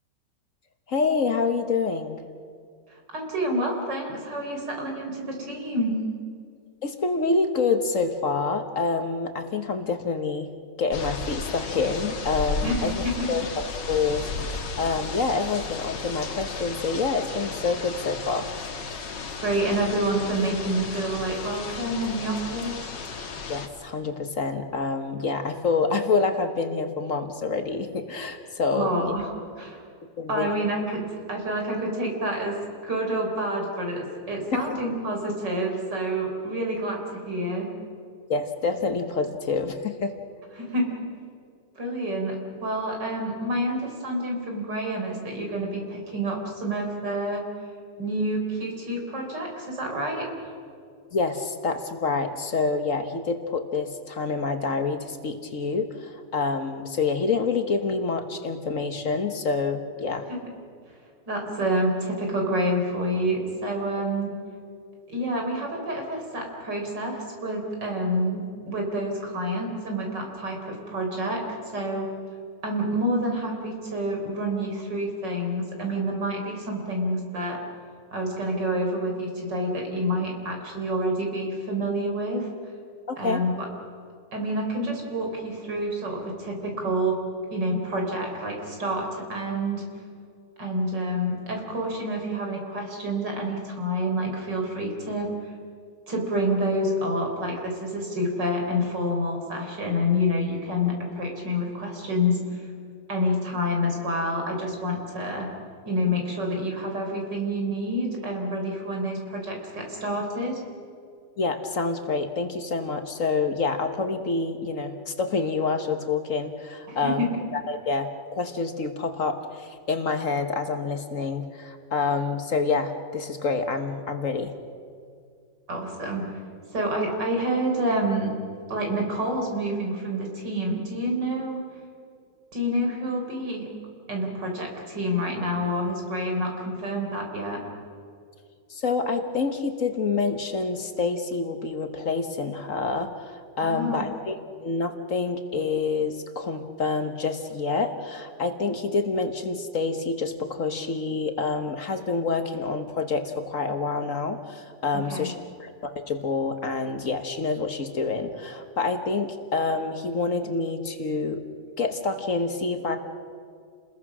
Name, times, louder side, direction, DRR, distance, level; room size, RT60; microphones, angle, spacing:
voice 1, 0.9-2.2 6.8-10.5 10.8-12.9 13.3-18.5 23.5-29.1 30.2-30.5 34.5-34.8 38.3-40.1 51.1-60.3 83.1-83.4 111.4-124.5 138.7-144.4 144.6-155.3 155.6-161.4 161.8-163.0, left 4 dB, 50° left, 7 dB, 1.5 m, -27 dB
voice 2, 3.1-6.0 12.6-13.3 19.4-22.7 28.7-29.3 29.6-29.8 30.3-31.0 31.3-32.6 32.8-37.7 40.6-41.0 41.8-47.4 48.0-50.5 61.3-64.3 65.1-71.4 71.7-72.1 72.6-77.6 78.1-82.5 83.2-83.7 84.3-87.2 87.5-89.8 90.6-95.3 96.1-102.7 103.1-105.5 105.8-110.6 116.9-117.3 125.7-126.4 126.7-128.3 128.7-131.6 132.5-133.7 134.1-137.6 143.6-144.1 155.1-155.3, equal, 80° right, 1 dB, 4.8 m, -28 dB
sound 1, 10.9-23.7, left 4 dB, 90° left, 2.2 m, -34 dB
29.5 x 21.0 x 6.2 m, 2.3 s
omnidirectional pair, 1.9 m